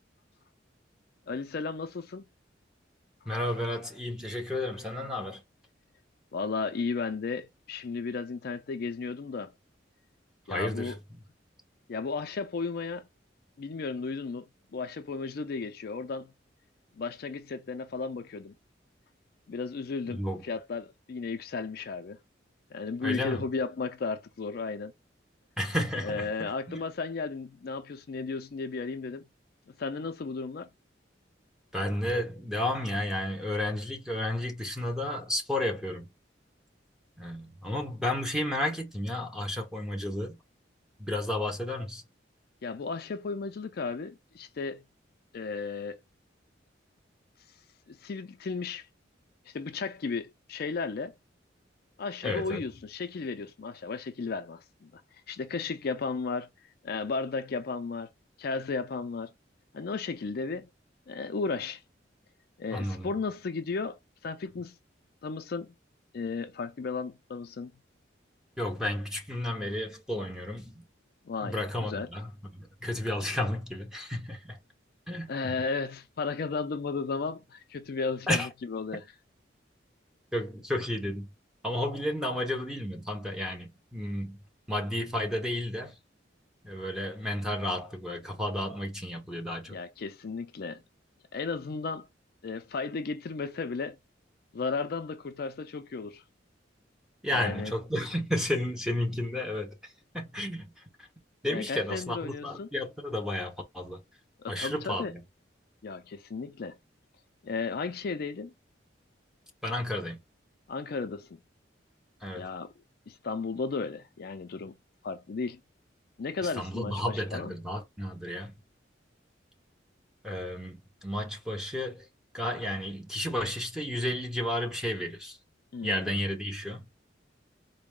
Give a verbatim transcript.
Ali selam nasılsın? Merhaba Berat, iyiyim. Teşekkür ederim. Senden ne haber? Valla iyi ben de. Şimdi biraz internette geziniyordum da. Ya Hayırdır? bu ya bu ahşap oymaya bilmiyorum duydun mu? Bu ahşap oymacılığı diye geçiyor. Oradan başlangıç setlerine falan bakıyordum. Biraz üzüldüm. Yok. Fiyatlar yine yükselmiş abi. Yani bu Öyle ülkede mi? hobi yapmak da artık zor aynen. Ee, aklıma sen geldin. Ne yapıyorsun, ne diyorsun diye bir arayayım dedim. Sende nasıl bu durumlar? Ben de devam ya. Yani öğrencilik, öğrencilik dışında da spor yapıyorum. Yani ama ben bu şeyi merak ettim ya. Ahşap oymacılığı. Biraz daha bahseder misin? Ya bu ahşap oymacılık abi işte ee, sivriltilmiş işte bıçak gibi şeylerle ahşaba Evet, evet. oyuyorsun, şekil veriyorsun. Ahşaba şekil verme aslında. İşte kaşık yapan var, e, bardak yapan var, kase yapan var. Hani o şekilde bir e, uğraş. E, spor Anladım. nasıl gidiyor? Sen fitness'ta mısın? E, farklı bir alanda mısın? Yok, ben küçüklüğümden beri futbol oynuyorum. Vay, Bırakamadım güzel. da. Kötü bir alışkanlık gibi. E, evet, para kazandırmadığı zaman kötü bir alışkanlık gibi oluyor. Çok, çok iyi dedin. Ama hobilerin de amacı bu değil mi? Tam da yani hmm, maddi fayda değil de e, böyle mental rahatlık, böyle kafa dağıtmak için yapılıyor daha çok. Ya kesinlikle. En azından e, fayda getirmese bile zarardan da kurtarsa çok iyi olur. Yani Yani çok da senin seninkinde evet. e, Demişken kaç senedir aslında halı saha oynuyorsun? fiyatları da bayağı fazla. E, tabii Aşırı tabii. pahalı. Ya kesinlikle. E, hangi şehirdeydin? Ben Ankara'dayım. Ankara'dasın. Evet. Ya İstanbul'da da öyle. Yani durum farklı değil. Ne kadarlısın İstanbul'da maç daha başı falan? beterdir, daha finadır ya. Ee, maç başı ga- yani kişi başı işte yüz elli civarı bir şey veriyorsun. Hmm. Yerden yere değişiyor.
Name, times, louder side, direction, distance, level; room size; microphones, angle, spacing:
voice 1, 1.3-2.2 6.3-9.5 10.5-11.0 11.9-13.1 13.6-16.3 17.0-18.6 19.5-22.2 22.7-24.9 26.0-29.3 29.8-30.7 42.6-44.8 45.3-46.0 47.9-48.9 49.5-51.1 52.0-56.5 56.8-58.1 58.4-59.3 59.7-60.7 61.1-61.8 62.6-64.8 65.2-65.7 66.1-67.7 71.2-72.1 75.3-79.0 89.7-90.8 91.3-92.1 92.4-94.0 94.5-96.2 97.3-97.7 101.5-102.7 104.4-105.1 105.8-106.8 107.4-108.5 110.7-111.4 112.3-112.7 113.1-114.8 115.0-115.6 116.2-117.5 125.7-126.2, left 4 dB, 55° left, 0.4 m, -34 dB
voice 2, 3.2-5.4 10.5-10.9 20.1-20.4 23.0-23.4 25.6-26.8 31.7-36.1 37.2-40.4 41.0-42.0 52.2-52.6 62.7-63.1 68.6-70.7 71.4-74.6 75.1-75.5 78.3-78.5 80.3-81.3 81.6-84.4 84.7-85.9 86.6-89.8 97.2-100.7 101.4-104.0 104.5-105.2 109.6-110.2 112.2-112.5 116.5-118.5 120.2-122.1 122.3-125.4 125.8-126.9, left 1 dB, 5° right, 1.0 m, -32 dB
3.9 x 2.1 x 3.6 m
head